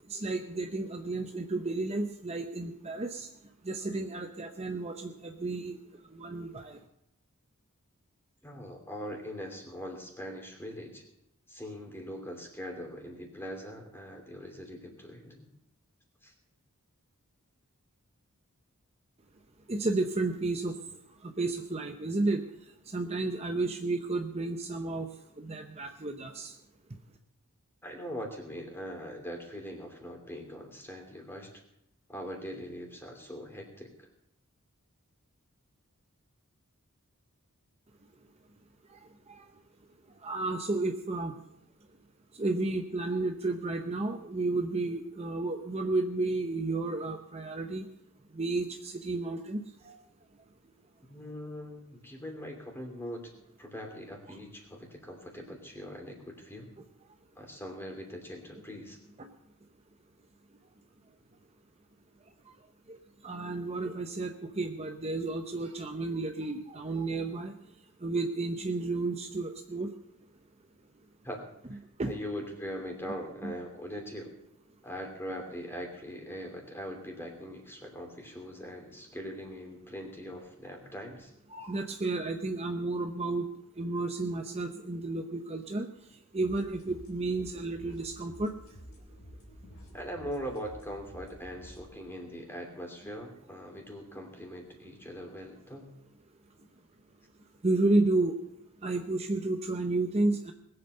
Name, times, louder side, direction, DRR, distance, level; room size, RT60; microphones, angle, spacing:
voice 1, 0.1-3.3 3.7-5.8 6.2-6.8 19.7-20.7 21.4-22.4 22.9-25.1 25.4-26.5 40.2-41.3 42.4-47.8 48.4-49.6 49.9-50.0 59.2-59.3 63.2-67.5 68.0-69.9 72.0-72.1 73.4-73.5 81.5-83.5 83.8-85.9 86.3-88.5 97.6-98.3 98.8-100.5, right 2 dB, 30° right, 4 dB, 0.7 m, -31 dB
voice 2, 8.4-11.0 11.5-15.4 16.2-16.3 27.8-31.6 32.1-34.1 51.1-53.3 53.6-56.7 57.4-59.0 71.2-71.4 72.0-74.3 74.8-81.3 89.9-95.9, equal, 10° left, 2 dB, 2.8 m, -41 dB
sound 1, 86.4-91.8, equal, 75° left, 3.6 m, -50 dB
20.0 x 8.0 x 6.7 m, 0.79 s
head